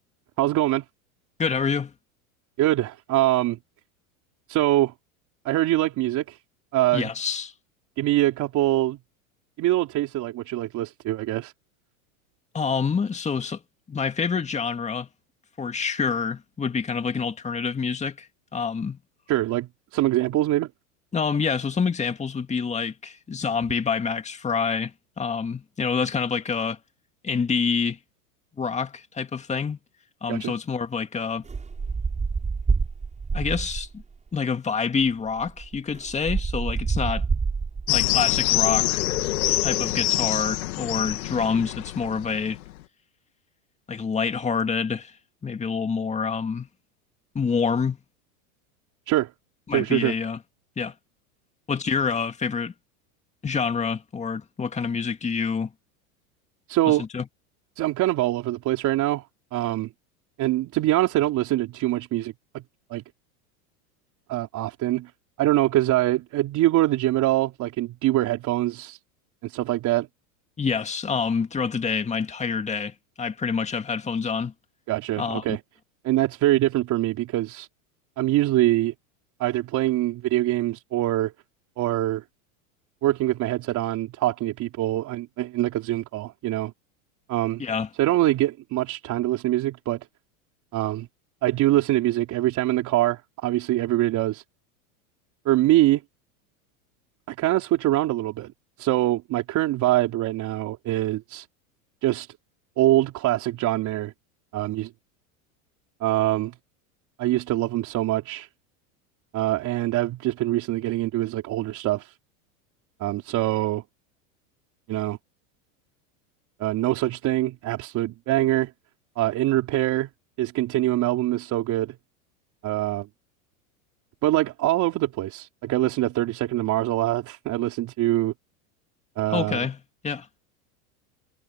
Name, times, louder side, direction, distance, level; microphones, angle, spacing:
voice 1, 0.4-0.8 2.6-3.6 4.5-4.9 5.5-6.4 6.7-7.1 8.0-9.0 9.6-11.5 19.3-20.7 30.3-30.5 49.1-49.3 49.7-50.1 56.7-57.0 57.8-59.2 59.5-59.9 60.4-62.6 62.9-63.0 64.3-65.1 65.4-69.0 69.4-70.1 74.9-75.6 76.0-77.7 78.2-78.9 79.4-81.3 81.8-82.2 83.0-86.7 87.3-87.6 88.0-90.1 90.7-91.1 91.4-94.4 95.5-96.0 97.3-98.5 98.8-101.5 102.0-102.3 102.8-104.1 104.5-104.9 106.0-106.5 107.2-108.5 109.3-112.1 113.0-113.8 114.9-115.2 116.6-118.7 119.2-120.1 120.4-122.0 122.6-123.1 124.2-128.3 129.2-129.7, right 15 dB, 40° right, 3.6 m, -24 dB
voice 2, 1.4-1.9 6.9-7.5 12.5-13.6 13.9-15.1 15.6-19.0 21.1-26.8 27.2-28.0 28.6-29.8 30.2-31.5 33.3-33.9 34.3-37.2 37.9-39.1 39.6-42.6 43.9-45.2 45.4-46.7 47.3-48.0 49.7-50.4 50.8-50.9 51.7-52.7 53.4-55.7 56.9-57.3 70.6-74.5 75.2-75.4 87.6-87.9 129.3-130.3, left 5 dB, 15° left, 2.2 m, -27 dB
sound 1, 31.5-34.0 35.0-35.1 35.4-38.0, right 5 dB, 15° right, 6.2 m, -27 dB
sound 2, 37.9-42.7, left 16 dB, 80° left, 2.4 m, -25 dB
supercardioid pair, 115°, 43 cm